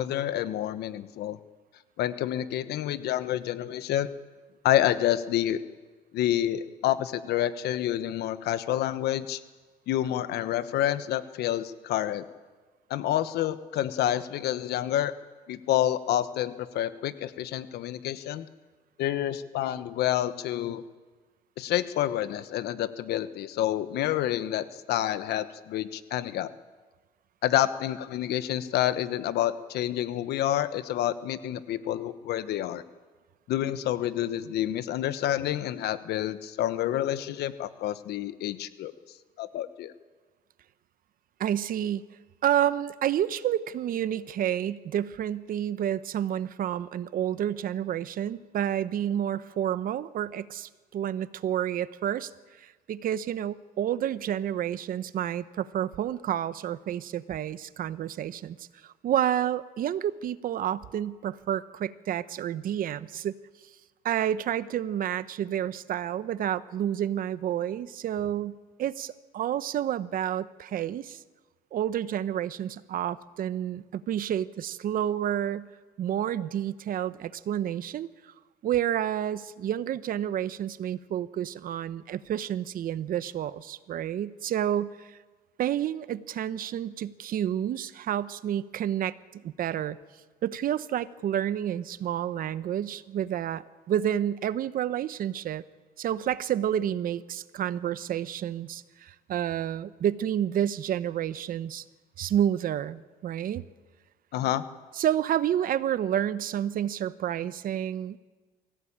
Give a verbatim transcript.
and more meaningful. When communicating with younger generation, I adjust the the opposite direction using more casual language, humor, and reference that feels current. I'm also concise because younger people often prefer quick, efficient communication. They respond well to straightforwardness and adaptability, so mirroring that style helps bridge any gap. Adapting communication style isn't about changing who we are, it's about meeting the people who, where they are. Doing so reduces the misunderstanding and help build stronger relationship across the age groups. How about you? I see. Um, I usually communicate differently with someone from an older generation by being more formal or explanatory at first, because you know older generations might prefer phone calls or face-to-face conversations, while younger people often prefer quick texts or D Ms. I try to match their style without losing my voice. So it's also about pace. Older generations often appreciate the slower, more detailed explanation, whereas younger generations may focus on efficiency and visuals, right? So paying attention to cues helps me connect better. It feels like learning a small language with a, within every relationship. So flexibility makes conversations uh, between these generations smoother, right? Uh huh. So have you ever learned something surprising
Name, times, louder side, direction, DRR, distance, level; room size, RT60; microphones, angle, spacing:
voice 1, 0.0-1.4 2.0-4.1 4.6-5.6 6.1-9.4 9.9-12.2 12.9-15.1 15.5-18.5 19.0-20.8 21.6-26.5 27.4-32.8 33.5-38.9 39.4-39.9 104.3-104.6, left 12 dB, 75° left, 13 dB, 1.2 m, -28 dB
voice 2, 41.4-42.0 42.4-52.3 52.6-63.3 64.0-71.2 71.7-75.7 76.0-78.1 78.6-85.2 85.6-90.0 90.4-95.6 96.0-101.8 102.2-103.6 105.0-108.2, right 10 dB, 55° right, 15 dB, 0.9 m, -29 dB
24.0 x 16.0 x 8.8 m, 1.3 s
cardioid pair, 110°, 17 cm